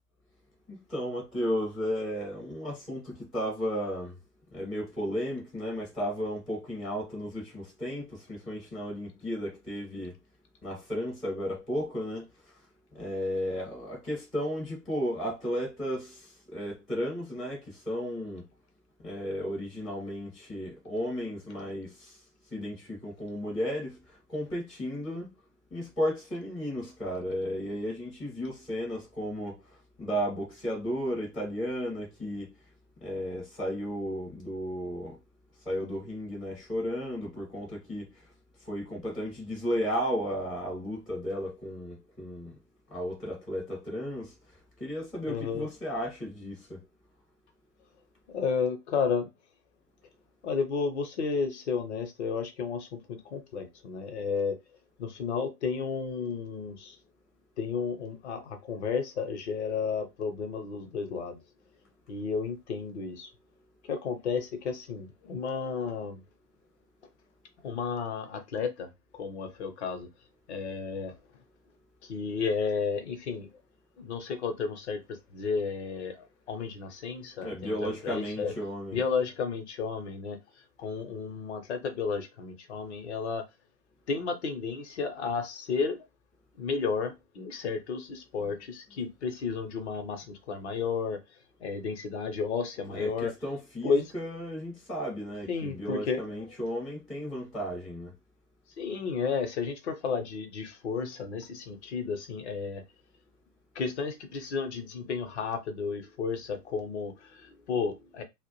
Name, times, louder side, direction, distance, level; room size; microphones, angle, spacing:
voice 1, 0.7-4.2 4.5-10.2 10.6-12.3 12.9-18.5 19.0-22.2 22.5-25.3 25.7-29.6 30.0-32.5 33.0-35.2 35.6-38.1 38.6-42.5 42.9-44.3 44.8-46.8 77.4-79.1 88.4-88.5 92.8-98.1, equal, ahead, 0.4 m, -34 dB
voice 2, 45.3-45.7 48.3-49.3 50.4-54.6 55.0-57.0 57.6-61.4 62.1-63.3 63.8-66.2 67.6-68.9 69.1-70.1 70.5-71.1 72.0-73.5 74.0-78.5 78.9-80.4 80.8-83.4 84.1-86.0 86.6-91.2 91.6-93.3 93.8-94.1 95.5-96.3 98.8-102.8 103.7-108.2, left 5 dB, 45° left, 0.6 m, -32 dB
2.2 x 2.0 x 2.9 m
figure-of-eight pair, 115°, 48 cm